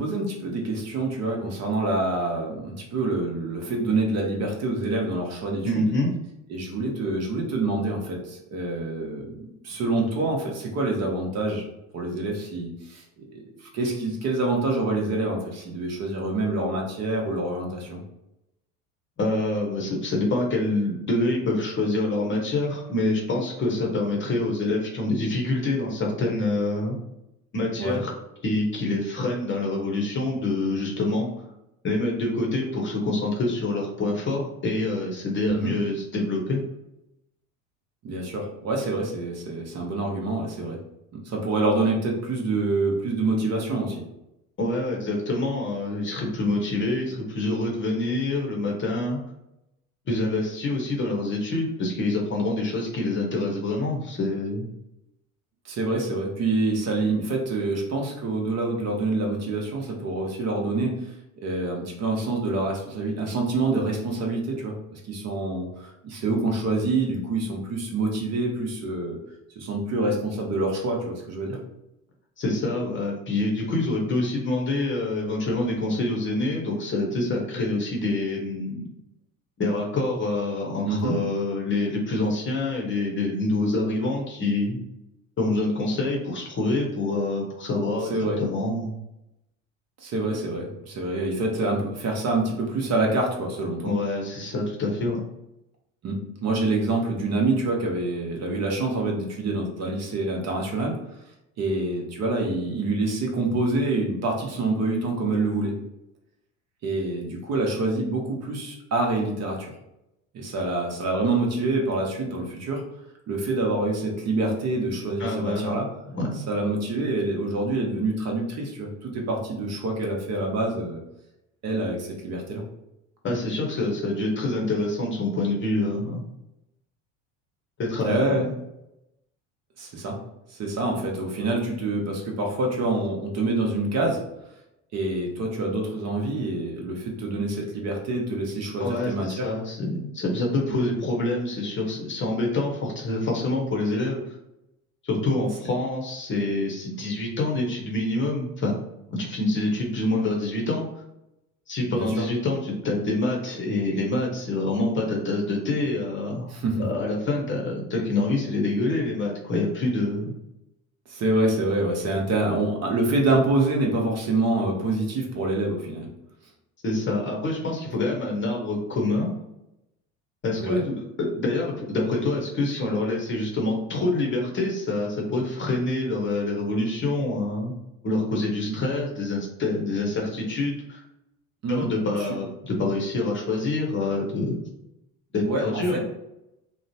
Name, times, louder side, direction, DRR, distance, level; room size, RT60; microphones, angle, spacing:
voice 1, 0.0-5.9 6.5-9.4 9.6-11.6 11.9-13.2 13.6-18.0 27.8-28.0 35.5-35.7 38.0-40.8 41.1-44.0 55.6-69.2 69.6-71.6 80.8-81.2 88.1-88.4 90.0-93.9 96.0-101.0 101.6-105.8 106.8-109.7 110.3-112.8 113.3-115.9 116.5-121.0 121.6-122.6 128.0-128.5 129.8-130.2 130.5-134.2 134.9-139.5 151.9-152.2 156.5-156.8 161.1-166.1 170.6-170.8 178.7-178.8 181.6-181.9 185.4-186.0, right 2 dB, 40° right, 1 dB, 0.8 m, -26 dB
voice 2, 5.6-6.1 19.2-27.0 27.5-28.1 28.4-31.3 31.8-36.6 44.6-49.2 50.1-54.7 72.4-78.9 79.6-84.8 85.4-89.0 93.8-95.2 115.2-115.8 116.1-116.5 123.2-126.2 127.8-128.4 138.8-144.2 145.0-148.8 149.1-150.8 151.7-156.5 156.8-160.3 166.8-169.3 170.4-177.7 178.0-181.0 181.7-184.7 185.3-186.1, left 2 dB, 30° left, 0 dB, 0.8 m, -26 dB
2.9 x 2.0 x 2.7 m, 0.88 s
hypercardioid pair, 80°, 40 cm